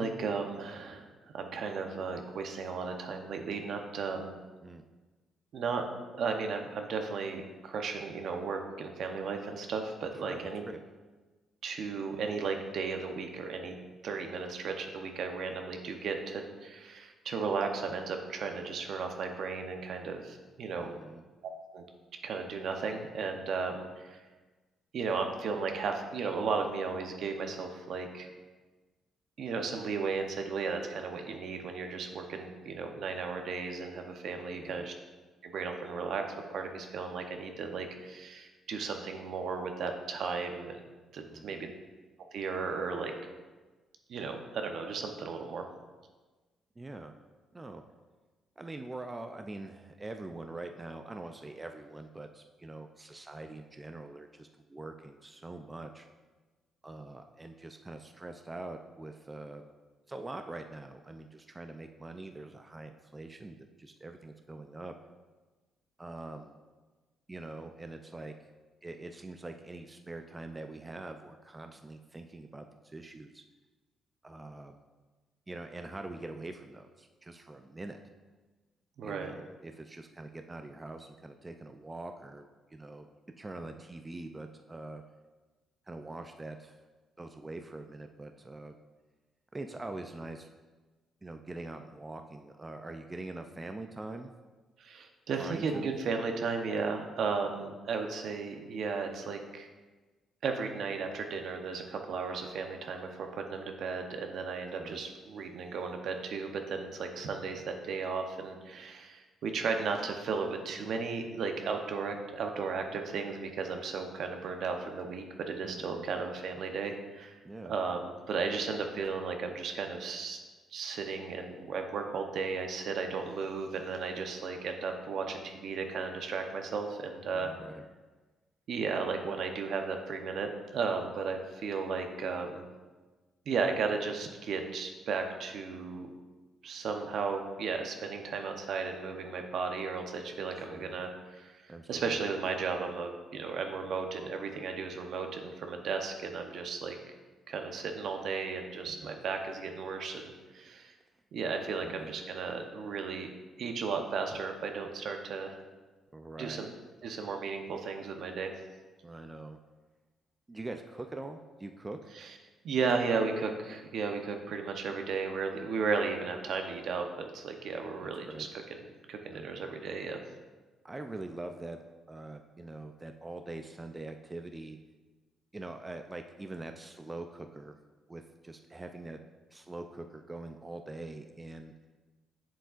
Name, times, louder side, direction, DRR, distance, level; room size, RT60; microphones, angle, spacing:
voice 1, 0.0-4.4 5.5-5.8 6.1-10.6 11.6-13.8 14.0-20.9 21.7-21.8 22.2-24.2 24.9-28.3 29.4-34.9 35.4-40.8 41.1-41.7 42.3-43.1 44.1-45.7 79.0-79.3 94.8-99.7 100.4-117.4 117.6-120.4 120.7-127.5 128.7-132.7 133.5-136.1 136.6-147.0 147.5-150.9 151.3-153.3 153.6-155.6 156.4-156.7 157.0-158.5 162.2-162.3 162.6-168.5 169.1-170.2, right 5 dB, 65° right, 5 dB, 0.8 m, -35 dB
voice 2, 10.3-10.8 20.7-21.2 34.6-34.9 41.3-41.7 46.8-47.1 47.5-47.8 48.6-56.1 56.8-59.6 60.1-64.9 66.0-66.5 67.3-68.3 68.8-73.4 74.2-74.7 75.5-78.0 79.0-82.4 82.7-83.1 83.4-85.0 85.9-86.8 87.2-88.7 89.5-90.5 91.2-94.3 95.4-95.9 104.8-105.0 115.6-116.1 117.4-117.8 127.3-127.8 140.6-141.0 141.7-142.2 148.9-149.2 151.8-152.1 156.1-156.6 159.0-159.6 160.5-162.0 168.0-168.5 169.3-169.7 170.8-171.8 172.1-174.8 175.5-177.7 178.1-179.2 179.5-181.7, right 2 dB, 20° right, 6 dB, 0.4 m, -44 dB
7.5 x 6.9 x 2.5 m, 1.3 s
cardioid pair, 90°, 0 cm